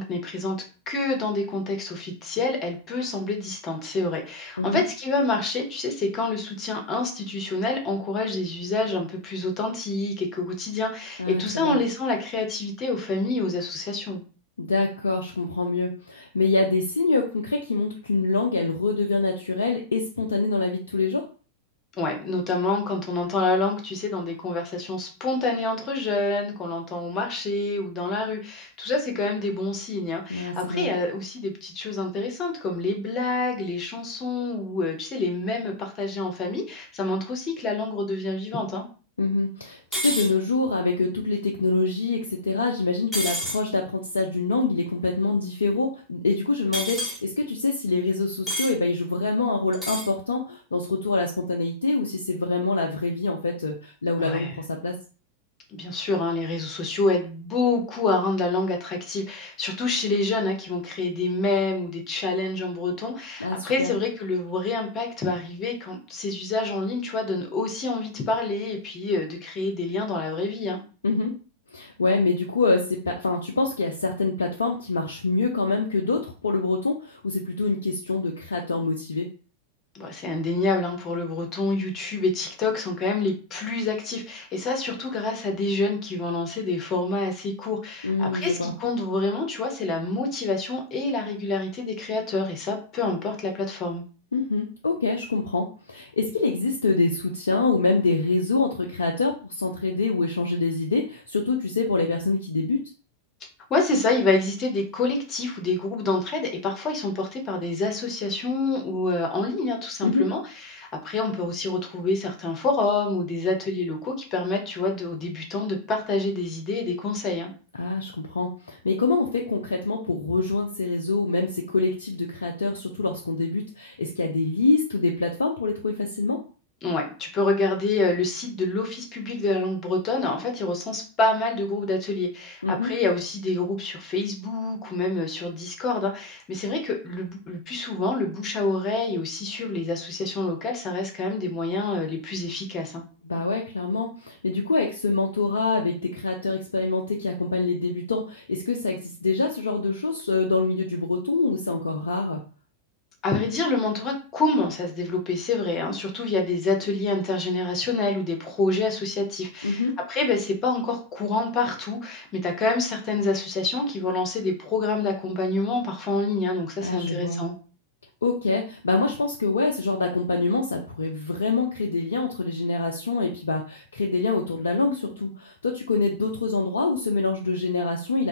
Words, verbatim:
n'est présente que dans des contextes officiels, elle peut sembler distante, c'est vrai. En fait, Mmh. ce qui va marcher, tu sais, c'est quand le soutien institutionnel encourage des usages un peu plus authentiques et qu'au quotidien, et tout ça en Mmh. laissant la créativité aux familles et aux associations. D'accord, je comprends mieux. Mais il y a des signes concrets qui montrent qu'une langue, elle redevient naturelle et spontanée dans la vie de tous les jours? Ouais, notamment quand on entend la langue, tu sais, dans des conversations spontanées entre jeunes, qu'on l'entend au marché ou dans la rue. Tout ça, c'est quand même des bons signes, hein. Ouais, c'est Après, il y vrai. a aussi des petites choses intéressantes comme les blagues, les chansons ou, euh, tu sais, les mèmes partagés en famille. Ça montre aussi que la langue redevient vivante, hein. Mmh. Tu sais, de nos jours, avec, heu, toutes les technologies et cetera, j'imagine que l'approche d'apprentissage d'une langue, il est complètement différent et du coup, je me demandais, est-ce que tu sais si les réseaux sociaux et ben, ils jouent vraiment un rôle important dans ce retour à la spontanéité ou si c'est vraiment la vraie vie, en fait, heu, là où la langue prend Ouais. sa place? Bien sûr, hein, les réseaux sociaux aident beaucoup à rendre la langue attractive, surtout chez les jeunes hein, qui vont créer des mèmes ou des challenges en breton. Ah Après, c'est super. vrai que le vrai impact va arriver quand ces usages en ligne, tu vois, donnent aussi envie de parler et puis euh, de créer des liens dans la vraie vie, hein. Mmh. Ouais, mais du coup, heu, c'est pas enfin, tu penses qu'il y a certaines plateformes qui marchent mieux quand même que d'autres pour le breton ou c'est plutôt une question de créateurs motivés? Bah, c'est indéniable hein, pour le breton, YouTube et TikTok sont quand même les plus actifs. Et ça, surtout grâce à des jeunes qui vont lancer des formats assez courts. Mmh, Après, je ce qui vois. compte vraiment, tu vois, c'est la motivation et la régularité des créateurs. Et ça, peu importe la plateforme. Mmh. OK, je comprends. Est-ce qu'il existe des soutiens ou même des réseaux entre créateurs pour s'entraider ou échanger des idées? Surtout, tu sais, pour les personnes qui débutent? Ouais, c'est ça, il va exister des collectifs ou des groupes d'entraide et parfois ils sont portés par des associations ou euh, en ligne, hein, tout Mmh. simplement. Après, on peut aussi retrouver certains forums ou des ateliers locaux qui permettent, tu vois, de- aux débutants de partager des idées et des conseils, hein. Ah, je comprends. Mais comment on fait concrètement pour rejoindre ces réseaux ou même ces collectifs de créateurs, surtout lorsqu'on débute? Est-ce qu'il y a des listes ou des plateformes pour les trouver facilement? Ouais, tu peux regarder euh, le site de l'Office public de la langue bretonne. En fait, il recense pas mal de groupes d'ateliers. Après, il y Mmh. a aussi des groupes sur Facebook ou même euh, sur Discord, hein. Mais c'est vrai que le, bou- le plus souvent, le bouche à oreille et aussi suivre les associations locales, ça reste quand même des moyens euh, les plus efficaces, hein. Bah ouais, clairement. Mais du coup, avec ce mentorat, avec des créateurs expérimentés qui accompagnent les débutants, est-ce que ça existe déjà ce genre de choses euh, dans le milieu du breton ou c'est encore rare? À vrai dire, le mentorat commence à se développer, c'est vrai, hein, surtout via des ateliers intergénérationnels ou des projets associatifs. Mhm. Après, ben, c'est pas encore courant partout, mais tu as quand même certaines associations qui vont lancer des programmes d'accompagnement, parfois en ligne, hein, donc ça, c'est Ah, je vois. intéressant. Ok. Bah moi, je pense que ouais, ce genre d'accompagnement, ça pourrait vraiment créer des liens entre les générations et puis bah créer des liens autour de la langue surtout. Toi, tu connais d'autres endroits où ce mélange de générations, il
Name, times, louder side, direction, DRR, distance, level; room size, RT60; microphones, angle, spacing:
voice 1, 0.0-14.2 21.9-38.9 54.2-54.5 55.7-70.8 79.9-94.0 103.7-117.5 126.8-143.0 153.2-159.8 160.1-167.5, left 3 dB, 30° left, 3 dB, 0.7 m, -27 dB
voice 2, 11.2-11.8 14.6-21.3 30.3-30.9 39.2-55.0 63.4-63.9 71.0-71.3 71.7-79.3 88.0-88.7 94.3-102.8 110.0-110.3 117.8-126.4 132.6-132.9 143.2-152.4 159.6-160.0 166.8-167.4 168.2-178.3, left 3 dB, 70° left, 2 dB, 0.3 m, -25 dB
sound 1, 39.9-40.3 43.1-43.6 46.7-47.2 48.5-48.7 49.7-50.1, equal, 5° right, 1.0 m, -28 dB
2.3 x 2.2 x 2.6 m, 0.36 s
figure-of-eight pair, 90°, 0 cm